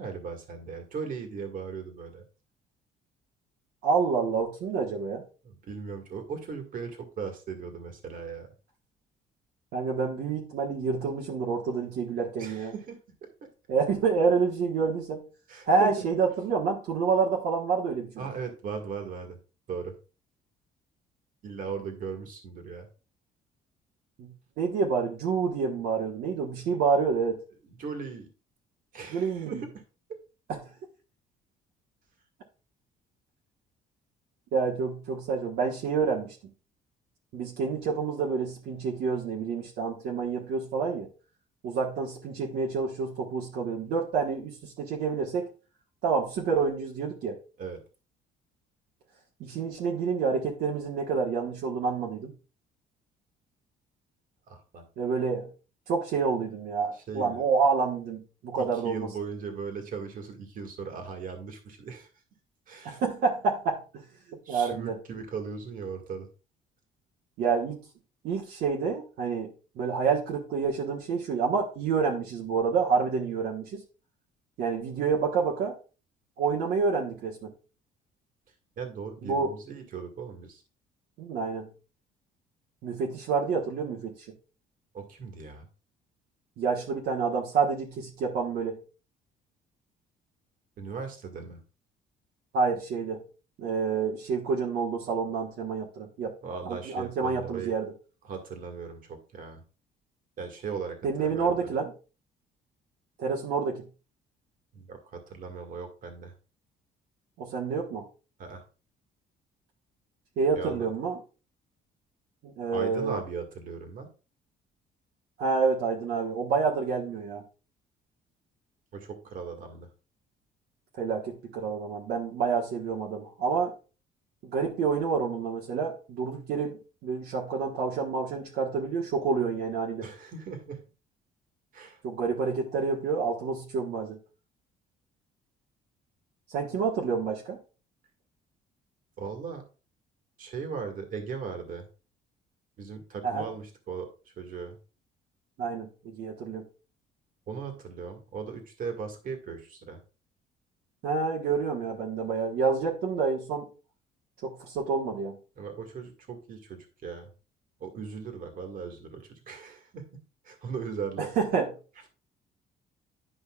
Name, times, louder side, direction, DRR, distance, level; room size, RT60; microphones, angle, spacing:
voice 1, 0.0-2.2 5.4-8.5 12.4-13.3 15.5-16.0 18.2-19.4 19.7-20.0 21.4-22.9 27.7-28.3 28.9-29.8 47.6-47.8 54.5-54.8 56.9-57.4 58.6-62.1 62.7-63.0 64.4-66.3 78.8-80.6 84.9-85.7 90.8-91.6 96.4-97.8 98.2-99.6 100.4-101.8 104.7-106.3 108.4-108.6 110.5-110.9 112.7-114.1 118.9-119.9 130.0-130.8 131.7-132.0 139.2-139.6 140.4-141.9 142.8-144.1 144.4-144.8 147.5-150.0 155.6-157.3 157.8-161.3, right 5 dB, 55° right, 4 dB, 1.8 m, -38 dB
voice 2, 3.8-5.2 9.7-12.7 13.7-15.2 15.7-18.1 24.2-24.3 24.6-27.4 29.1-29.6 30.5-30.6 34.5-36.4 37.3-41.1 41.6-45.5 46.0-47.4 49.4-52.3 55.0-55.5 55.9-59.1 62.8-63.8 64.3-64.9 67.4-67.8 68.2-73.8 74.6-75.8 76.4-77.5 79.2-79.5 81.2-81.7 82.8-84.1 86.6-88.8 92.5-93.2 93.6-96.3 96.7-97.9 101.0-101.9 103.2-103.8 107.4-108.0 110.4-111.2 112.4-113.2 115.4-117.4 121.0-123.7 124.4-130.1 132.0-134.2 136.5-137.6 143.2-143.4 145.6-146.6 151.0-153.7 154.4-155.3 161.2-161.7, right 5 dB, 75° right, -1 dB, 1.5 m, -28 dB
10.5 x 5.1 x 2.4 m, 0.33 s
cardioid pair, 110°, 17 cm